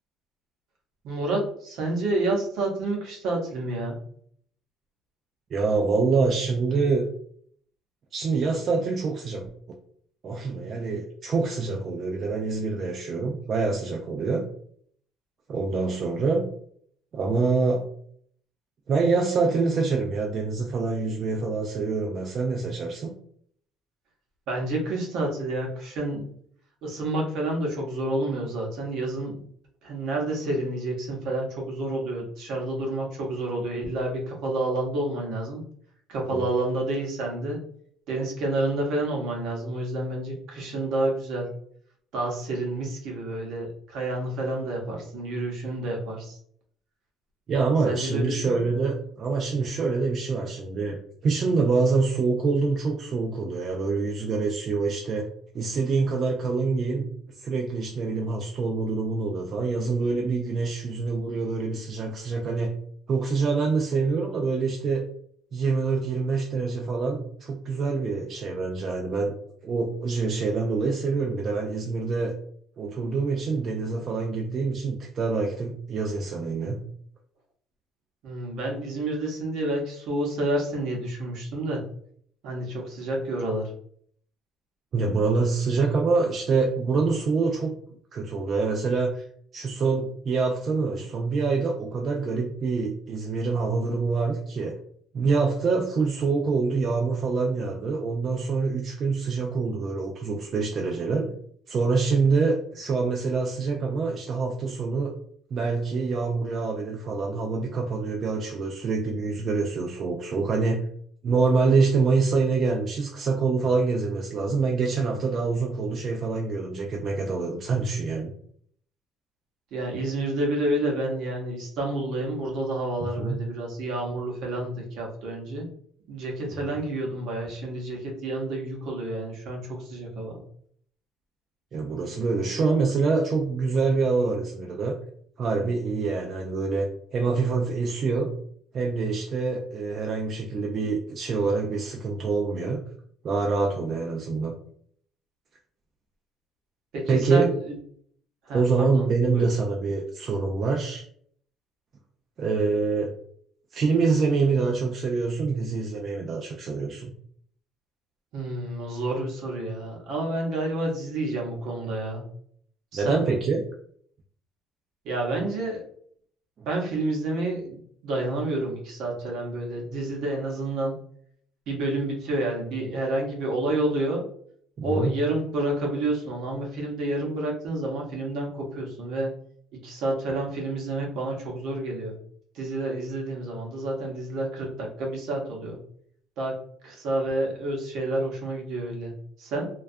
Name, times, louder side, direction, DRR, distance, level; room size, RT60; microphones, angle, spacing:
voice 1, 1.0-4.0 24.5-26.2 26.8-29.4 29.8-35.6 36.1-37.6 38.1-41.5 42.1-46.4 47.8-48.7 78.2-81.8 82.4-83.7 119.7-125.7 126.1-130.4 146.9-147.8 148.5-149.5 158.3-162.2 162.9-163.2 165.0-165.8 166.7-170.9 171.7-174.2 174.8-179.3 179.7-182.2 182.5-185.8 186.4-186.6 186.8-189.1 189.4-189.7, right 2 dB, 70° right, 0 dB, 0.7 m, -29 dB
voice 2, 5.5-7.1 8.1-9.5 10.2-14.5 15.5-16.5 17.1-17.9 18.9-23.1 36.3-36.4 47.5-55.3 55.5-57.0 57.4-62.7 63.1-65.0 65.5-69.3 69.6-72.3 72.8-76.8 84.9-87.7 88.1-89.2 89.5-94.7 95.1-101.3 101.7-105.1 105.5-110.9 111.2-118.3 123.2-123.4 126.5-126.6 131.7-135.0 135.4-136.9 137.1-138.3 138.7-142.8 143.2-144.6 147.1-147.5 148.5-151.0 152.4-153.1 153.7-157.1 162.9-163.6 166.6-166.7 174.8-175.1, right 4 dB, 40° right, 1 dB, 0.3 m, -25 dB
2.3 x 2.2 x 2.5 m, 0.62 s
cardioid pair, 145°, 0 cm